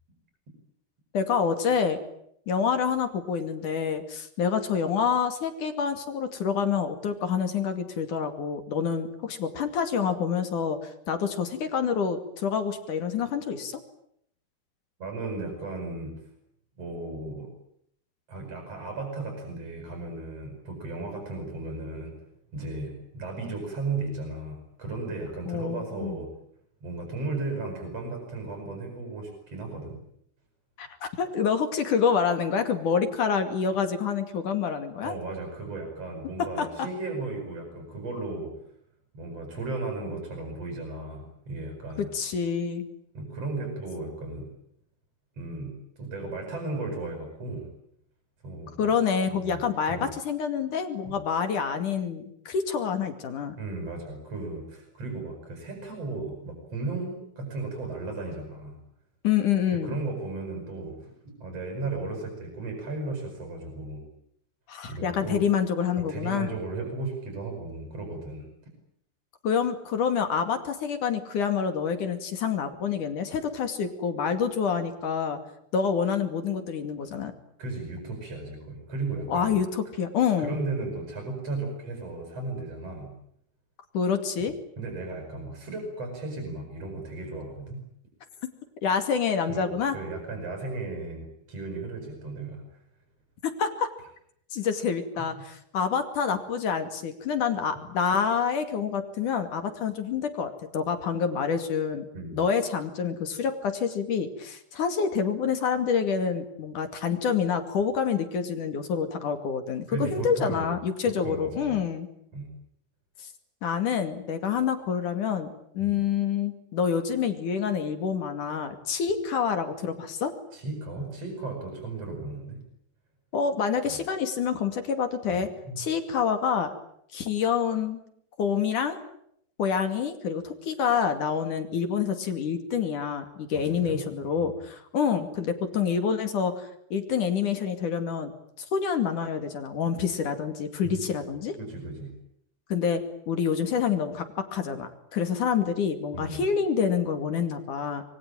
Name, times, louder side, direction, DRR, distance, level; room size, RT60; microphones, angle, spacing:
voice 1, 1.1-2.0 2.5-13.8 25.5-26.2 30.8-35.1 36.6-36.9 42.0-42.9 48.8-53.6 59.2-60.0 64.7-66.5 69.4-75.4 75.7-77.3 79.3-80.6 83.9-84.5 88.8-90.0 93.4-93.9 94.5-102.0 102.3-112.1 113.2-113.3 113.6-115.5 115.7-120.3 123.3-125.5 125.8-126.8 127.1-128.0 128.4-129.0 129.6-138.3 138.6-141.6 142.7-148.0, left 7 dB, 55° left, 8 dB, 3.6 m, -27 dB
voice 2, 15.0-16.1 16.8-17.5 18.3-22.1 22.5-26.3 26.8-30.0 35.0-38.5 39.1-42.1 43.1-44.5 45.4-47.7 48.4-48.9 49.3-49.6 49.9-50.1 51.0-51.1 53.6-58.8 59.7-61.1 61.4-64.1 64.9-65.4 66.0-68.5 77.6-79.6 80.4-83.1 84.8-87.8 89.5-92.6 102.1-102.4 109.9-110.7 111.1-111.8 112.3-112.5 115.8-116.0 120.5-122.6 123.9-124.0 125.3-125.8 133.5-134.0 134.4-134.6 140.8-141.2 141.6-142.1 146.1-146.5, right 3 dB, 35° right, 2 dB, 8.9 m, -35 dB
26.5 x 24.0 x 9.2 m, 0.70 s
omnidirectional pair, 4.6 m